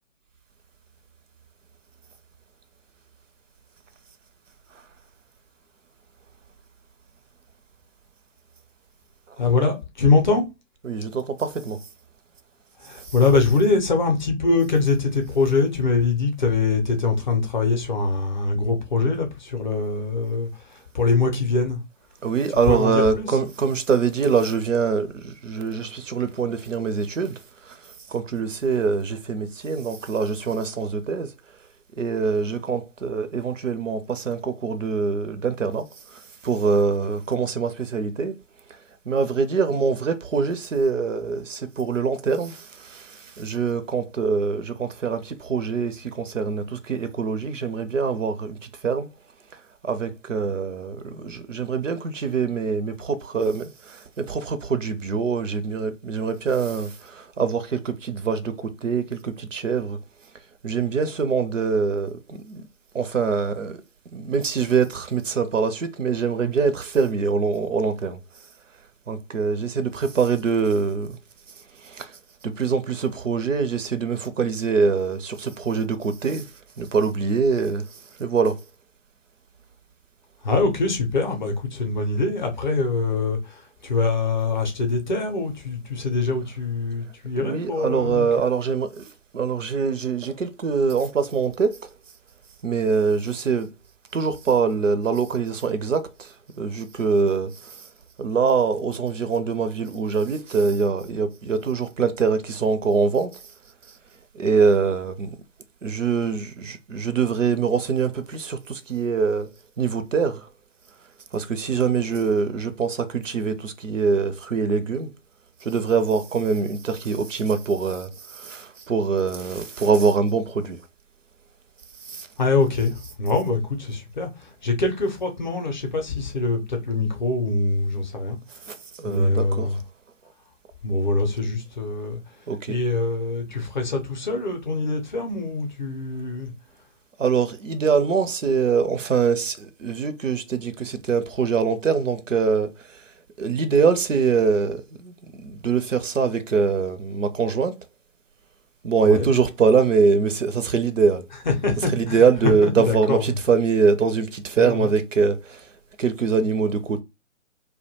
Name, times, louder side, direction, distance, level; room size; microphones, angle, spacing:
voice 1, 9.4-10.4 12.8-21.8 22.5-23.4 80.4-88.3 122.4-128.4 129.0-129.8 130.8-136.5 149.0-149.3 151.3-153.4 154.6-154.9, left 3 dB, 35° left, 0.5 m, -23 dB
voice 2, 10.8-11.8 13.0-13.1 22.2-31.3 32.0-38.3 38.7-38.8 39.1-49.1 49.5-60.0 60.6-62.7 62.9-63.8 64.1-68.2 69.1-71.2 71.7-76.5 76.8-78.6 87.4-91.9 92.6-93.7 94.1-97.9 98.2-103.4 103.9-104.0 104.3-105.4 105.8-109.5 109.8-110.5 111.3-115.1 115.6-120.8 122.0-122.3 128.7-129.7 132.5-132.8 137.2-143.1 143.4-147.7 148.8-151.3 151.9-155.7 156.0-157.0, right 5 dB, 75° right, 0.6 m, -24 dB
2.2 x 2.1 x 2.8 m
figure-of-eight pair, 135°, 39 cm